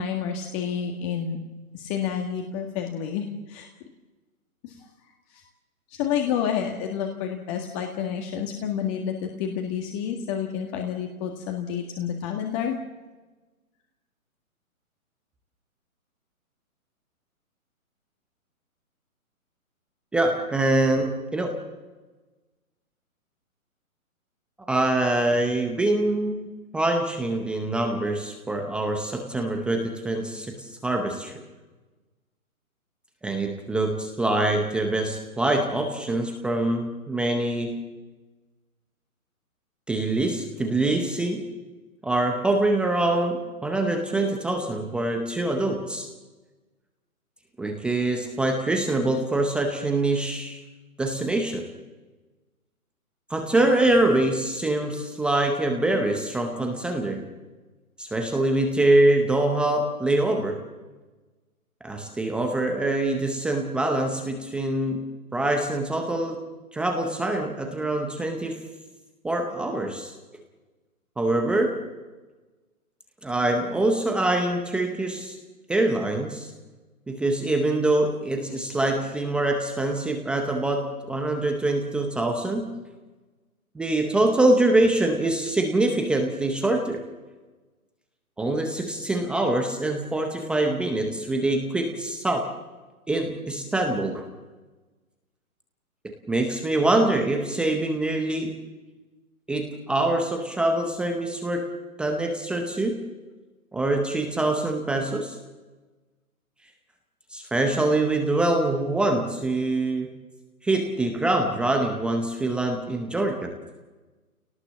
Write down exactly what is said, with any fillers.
time or stay in Sinani perfectly. Shall I go ahead and look for the best flight connections from Manila to Tbilisi so we can finally put some dates on the calendar? Yeah, and you know, I've been punching the numbers for our September twenty twenty-six harvest trip, and it looks like the best flight options from many Tbilis- Tbilisi are hovering around one hundred twenty thousand for two adults, which is quite reasonable for such a niche destination. Qatar Airways seems like a very strong contender, especially with their Doha layover, as they offer a decent balance between price and total travel time at around twenty-four hours. However, I'm also eyeing Turkish Airlines because even though it's slightly more expensive at about one hundred twenty-two thousand, the total duration is significantly shorter, only sixteen hours and forty-five minutes with a quick stop in Istanbul. It makes me wonder if saving nearly eight hours of travel time is worth an extra two or three thousand pesos, especially with well want to hit the ground running once we land in Georgia.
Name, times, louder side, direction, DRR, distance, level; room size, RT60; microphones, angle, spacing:
voice 1, 0.0-1.4 1.7-3.7 4.6-4.8 5.3-5.4 5.9-12.8, left 8 dB, 25° left, 3 dB, 1.7 m, -29 dB
voice 2, 20.1-21.6 24.7-26.5 26.7-31.3 33.2-37.8 39.9-41.4 42.0-46.1 47.6-50.6 51.0-51.6 53.3-57.3 58.0-60.6 61.8-65.0 65.3-66.4 66.7-68.6 69.2-70.1 71.2-71.8 73.2-75.4 75.7-76.5 77.1-82.7 83.7-87.0 88.4-92.5 93.1-94.2 96.3-98.6 99.5-101.7 102.0-103.0 103.7-105.4 107.3-110.1 110.6-113.5, right 2 dB, ahead, 3 dB, 0.7 m, -24 dB
30.0 x 18.5 x 7.3 m, 1.2 s
hypercardioid pair, 150°, 43 cm